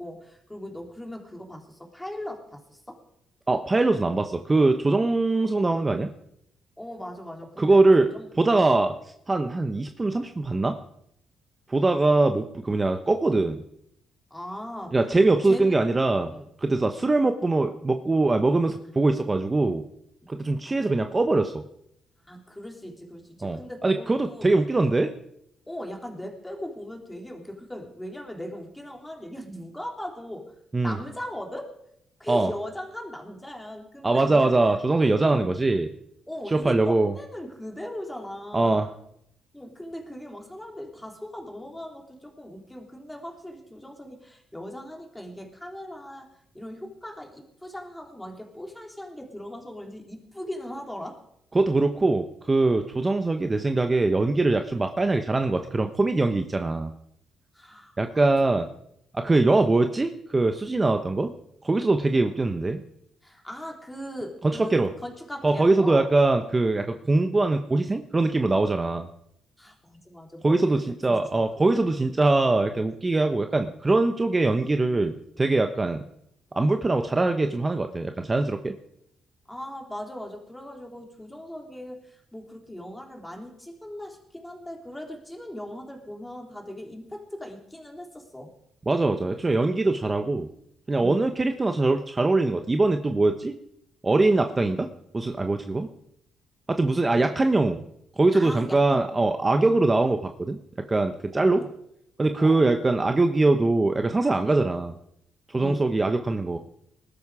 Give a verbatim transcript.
그리고 너 그러면 그거 봤었어? 파일럿 봤었어? 아, 파일럿은 안 봤어. 그 조정석 나오는 거 아니야? 어, 맞아, 맞아. 근데 그거를 조정, 보다가 한, 한 이십 분, 삼십 분 봤나? 보다가 못, 그 뭐냐, 껐거든. 아, 그러니까 재미없어서 끈 게 재미, 아니라 어. 그때 나 술을 먹고, 뭐- 먹고, 아, 먹으면서 보고 있어가지고 그때 좀 취해서 그냥 꺼버렸어. 아, 그럴 수 있지, 그럴 수 있지. 어. 근데 아니, 그것도 되게 너무, 웃기던데? 어, 약간 내 빼고 보면 되게 웃겨. 그러니까 왜냐면 내가 웃기다고 하는 얘기가 누가 봐도 음. 남자거든? 그게 어. 여장한 남자야. 아, 근데 맞아, 맞아. 조정석이 여장하는 거지. 어, 이게 취업하려고. 뻔되는 그대로잖아. 어. 어, 근데 그게 막 사람들이 다 속아 넘어가는 것도 조금 웃기고, 근데 확실히 조정석이 여장하니까 이게 카메라 이런 효과가 이쁘장하고 막 이렇게 뽀샤시한 게 들어가서 그런지 이쁘기는 하더라. 그것도 그렇고 그 조정석이 내 생각에 연기를 약간 좀 맛깔나게 잘하는 것 같아. 그런 코미디 연기 있잖아. 맞아. 약간 아 그 영화 뭐였지? 그 수지 나왔던 거? 거기서도 되게 웃겼는데. 아, 그, 그, 건축학개론. 어 거기서도 건축학개론. 약간 그 약간 공부하는 고시생 그런 느낌으로 나오잖아. 아, 맞아, 맞아. 거기서도 머리도 진짜 예쁘게 어 지었다. 거기서도 진짜 약간 웃기게 하고 약간 그런 쪽의 연기를 되게 약간 안 불편하고 잘하게 좀 하는 것 같아. 약간 자연스럽게. 아, 맞아, 맞아. 그래가지고 조정석이 뭐 그렇게 영화를 많이 찍었나 싶긴 한데, 그래도 찍은 영화들 보면 다 되게 임팩트가 있기는 했었어. 맞아, 맞아. 애초에 연기도 잘하고 그냥 어느 음. 캐릭터나 잘, 잘 어울리는 것 같아. 이번에 또 뭐였지? 어린 악당인가? 무슨 아 뭐지 그거? 하여튼 무슨 아 약한 영웅. 거기서도 아, 잠깐 약한 어 영웅. 악역으로 나온 거 봤거든. 약간 그 짤로. 어, 근데 그 어. 약간 악역이어도 약간 상상 안 가잖아. 음. 조정석이 악역 하는 거.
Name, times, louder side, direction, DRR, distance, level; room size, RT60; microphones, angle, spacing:
voice 1, 0.0-3.0 6.8-8.7 14.3-15.0 15.4-15.8 16.3-16.5 22.3-24.5 25.7-30.5 30.8-31.7 32.2-34.6 35.1-35.4 36.3-38.9 39.5-46.3 46.5-51.2 57.5-58.6 63.2-66.1 69.6-71.7 79.5-88.5 91.0-91.3 98.3-99.1 99.5-99.8 101.3-101.7 102.4-102.6 105.6-105.9, left 1 dB, 10° left, 2 dB, 3.6 m, -39 dB
voice 2, 3.5-6.1 7.6-8.1 8.4-10.8 11.7-13.6 14.9-16.3 16.6-19.8 20.3-21.6 23.4-25.1 30.7-31.0 32.3-32.5 34.0-35.9 36.5-37.1 38.5-38.9 51.5-56.9 58.0-58.7 59.1-61.3 61.6-62.8 64.4-64.9 65.4-69.1 70.4-76.0 76.6-78.7 88.9-90.5 90.9-93.5 94.0-94.9 95.1-95.9 96.7-97.8 98.2-100.6 100.9-101.6 102.2-104.9 105.5-106.6, right 2 dB, 20° right, 6 dB, 1.0 m, -22 dB
20.0 x 12.0 x 4.9 m, 0.76 s
cardioid pair, 90°, 0 cm